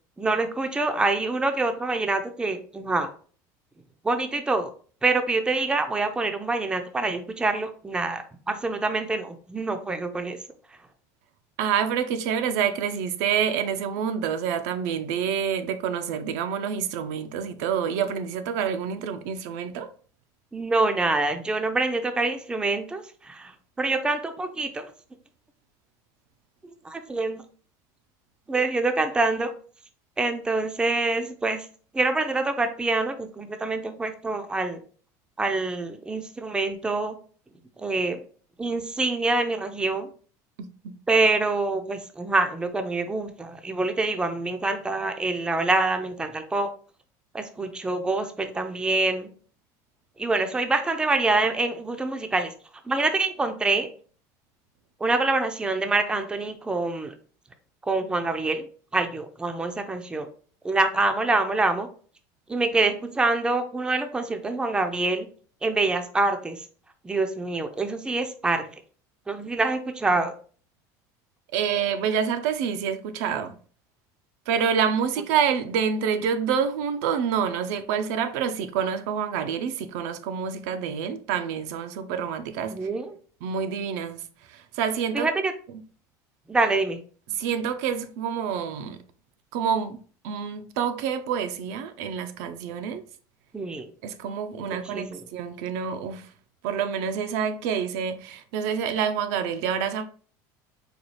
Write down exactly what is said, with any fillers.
No lo escucho, hay uno que otro vallenato que, ajá, bonito y todo, pero que yo te diga, voy a poner un vallenato para yo escucharlo, nada, absolutamente no, no juego con eso. Ah, pero qué chévere, o sea, creciste en ese mundo, o sea, también de, de conocer, digamos, los instrumentos y todo. ¿Y aprendiste a tocar algún instru- instrumento? No, nada, yo no aprendí a tocar instrumentos, pero yo canto un poquito, me defiendo, me defiendo cantando, entonces, pues, quiero aprender a tocar piano, que es completamente opuesto al, al instrumento eh, insignia de mi región. Pero, pues, ajá, es lo que a mí me gusta. Y vuelvo y te digo, a mí me encanta el- la balada, me encanta el pop, escucho gospel también. Y bueno, soy bastante variada en, en gustos musicales. Imagínate que encontré una colaboración de Marc Anthony con, con Juan Gabriel. Ay, yo amo esa canción. La amo, la amo, la amo. Y me quedé escuchando uno de los conciertos de Juan Gabriel en Bellas Artes. Dios mío, eso sí es arte. No sé si la has escuchado. Eh, Bellas Artes sí, sí he escuchado. Pero la música del- de, entre ellos dos juntos, no, no sé cuál será, pero sí conozco a Juan Gabriel y sí conozco músicas de él. También son súper románticas, Sí. muy divinas. O sea, siento Fíjate que, dale, dime. Siento que es como, como un toque de poesía en las canciones. Sí, Es como una muchísimo. conexión que uno, uf, por lo menos esa que dice, no sé si la de Juan Gabriel de Abraza,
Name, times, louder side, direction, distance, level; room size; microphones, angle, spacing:
voice 1, 0.2-3.1 4.0-4.7 5.0-10.4 20.5-23.5 23.8-24.9 26.6-27.4 28.5-29.5 30.2-31.7 31.9-34.8 35.4-37.2 37.8-38.2 38.6-40.1 41.1-46.7 47.3-49.3 50.2-52.5 52.9-53.9 55.0-57.1 57.8-58.7 58.9-60.3 60.6-61.9 62.5-65.3 65.6-66.7 67.0-68.6 69.3-70.3 82.7-83.1 85.1-85.5 86.5-87.0 93.5-93.9 94.7-95.2, right 3 dB, 10° right, 0.4 m, -26 dB
voice 2, 11.6-19.9 40.6-40.9 71.5-73.6 74.5-82.7 83.4-84.2 84.5-85.3 87.3-89.0 89.5-93.0 94.0-96.3 96.6-100.0, right 7 dB, 80° right, 0.4 m, -27 dB
4.2 x 2.3 x 3.0 m
supercardioid pair, 125°, 9 cm